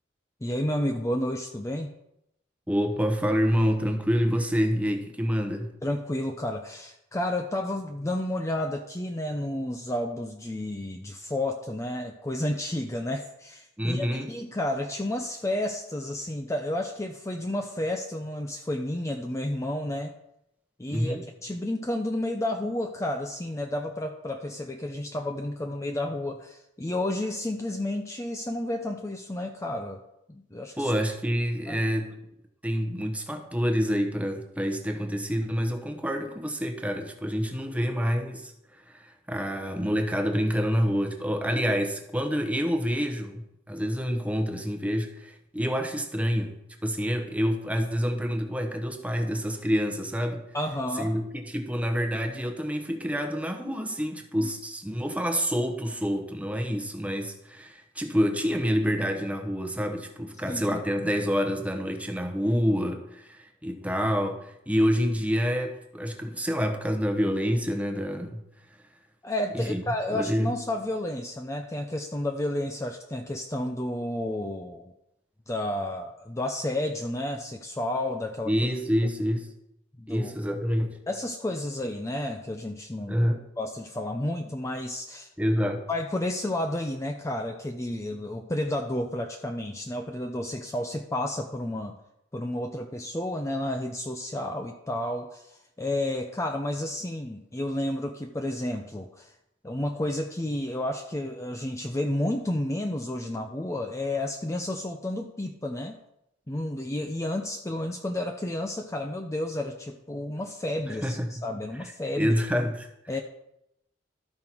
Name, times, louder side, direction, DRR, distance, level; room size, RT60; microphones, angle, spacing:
voice 1, 0.4-1.9 5.8-20.1 20.8-30.0 30.3-30.9 31.7-31.8 50.5-51.1 54.4-54.5 60.5-60.8 69.2-74.9 75.5-78.5 80.0-80.3 81.1-83.3 83.6-85.3 85.9-92.0 92.3-99.3 99.6-106.0 106.5-112.4 113.1-113.2, left 1 dB, 15° left, 4 dB, 0.6 m, -31 dB
voice 2, 2.7-5.7 13.8-14.3 20.9-21.2 30.8-32.2 32.6-38.5 38.9-46.6 46.8-50.4 51.0-68.4 69.5-69.8 70.1-70.5 78.5-79.5 80.1-81.0 83.1-83.4 85.4-85.8 110.9-111.3 112.1-112.9, equal, 10° right, 5 dB, 1.0 m, -27 dB
12.5 x 5.6 x 4.5 m, 0.82 s
head